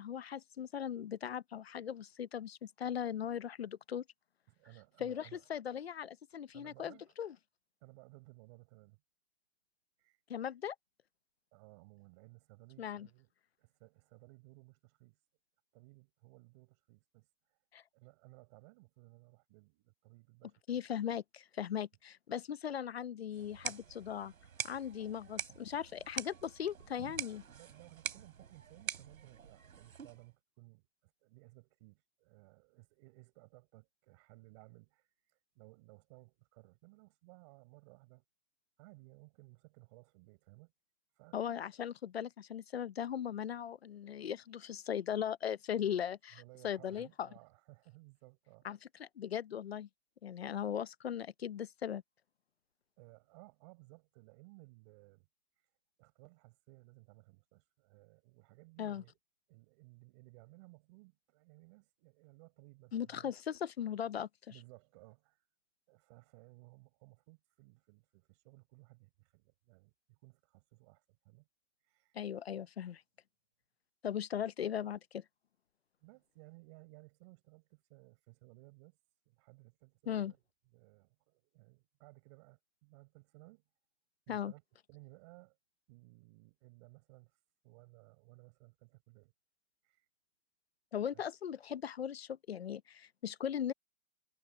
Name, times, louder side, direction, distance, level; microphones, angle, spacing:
voice 1, 0.0-4.0 5.0-7.3 10.3-10.8 12.8-13.1 17.7-17.8 20.7-24.3 24.6-27.4 41.3-47.3 48.6-49.9 50.2-52.0 58.8-59.0 62.9-64.3 72.1-73.0 74.0-75.2 80.1-80.3 84.3-84.5 90.9-93.7, left 9 dB, 50° left, 0.7 m, -38 dB
voice 2, 4.5-5.5 6.5-7.0 7.8-9.0 10.0-10.2 11.5-13.3 13.6-15.2 15.7-17.6 17.9-20.8 24.8-24.9 26.8-38.2 38.8-40.7 41.2-41.4 46.3-48.7 53.0-55.3 56.0-59.2 59.5-63.3 64.5-65.5 65.9-71.5 71.8-72.2 76.0-79.0 79.2-80.5 80.7-83.6 84.3-84.6 84.9-85.6 85.9-87.4 87.6-89.3 89.8-90.0 91.1-91.2, right 26 dB, 20° right, 6.0 m, -59 dB
sound 1, 23.3-30.3, right 9 dB, 85° right, 4.7 m, -45 dB
hypercardioid pair, 180°, 41 cm